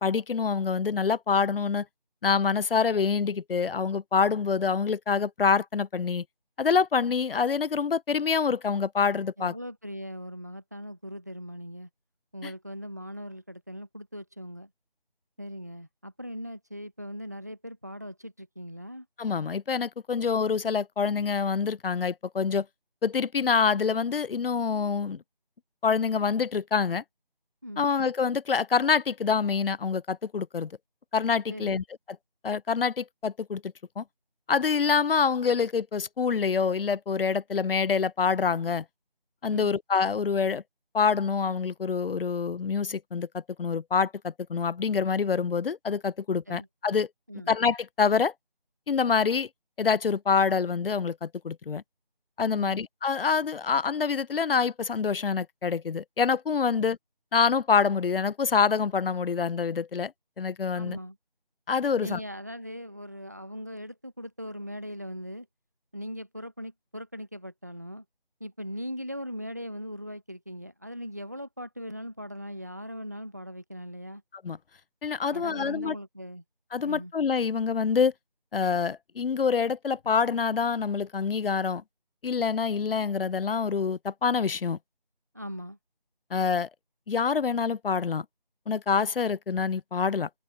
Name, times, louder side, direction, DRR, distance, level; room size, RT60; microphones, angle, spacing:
voice 1, 0.0-1.8 2.2-6.2 6.6-9.5 19.2-22.7 23.0-25.2 25.8-27.0 27.8-30.7 31.1-31.8 32.4-33.6 34.0-34.1 34.5-38.8 39.4-40.6 40.9-47.1 47.5-48.3 48.9-49.5 49.8-51.8 52.4-57.0 57.3-60.1 60.4-61.0 61.7-62.2 74.4-74.6 75.0-76.0 76.7-78.1 78.5-81.8 82.2-84.8 86.3-86.7 87.1-88.2 88.7-90.3, left 5 dB, 75° left, 0.4 m, -26 dB
voice 2, 9.4-11.9 12.3-14.7 15.4-19.1 27.6-27.9 31.5-31.8 39.5-39.8 46.5-46.7 47.3-47.5 52.5-52.8 56.7-56.9 60.7-61.2 62.0-65.5 65.9-68.0 68.4-74.2 75.3-76.4 76.8-77.1 85.3-85.8, equal, 20° right, 1.0 m, -39 dB
open air
figure-of-eight pair, 170°, 29 cm